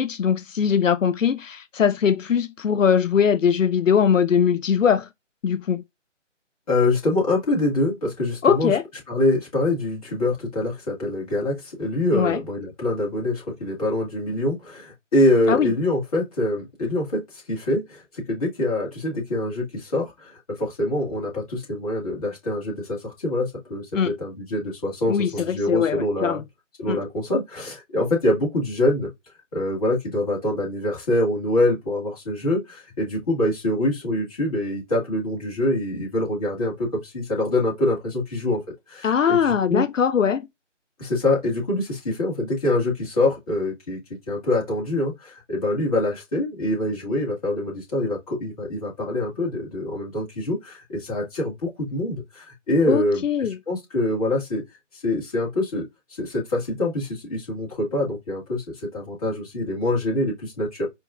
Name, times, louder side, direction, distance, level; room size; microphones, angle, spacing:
voice 1, 0.0-5.1 5.4-5.8 8.4-8.8 12.1-12.4 15.5-15.7 23.9-24.1 25.1-26.4 26.9-27.0 39.0-40.5 52.9-53.6, left 7 dB, 85° left, 0.5 m, -21 dB
voice 2, 6.7-8.8 9.1-26.4 26.8-29.1 29.5-38.6 38.9-39.9 41.0-44.0 44.3-54.6 54.9-55.9 56.1-60.9, left 1 dB, 30° left, 1.8 m, -25 dB
4.5 x 2.5 x 2.4 m
figure-of-eight pair, 155°, 37 cm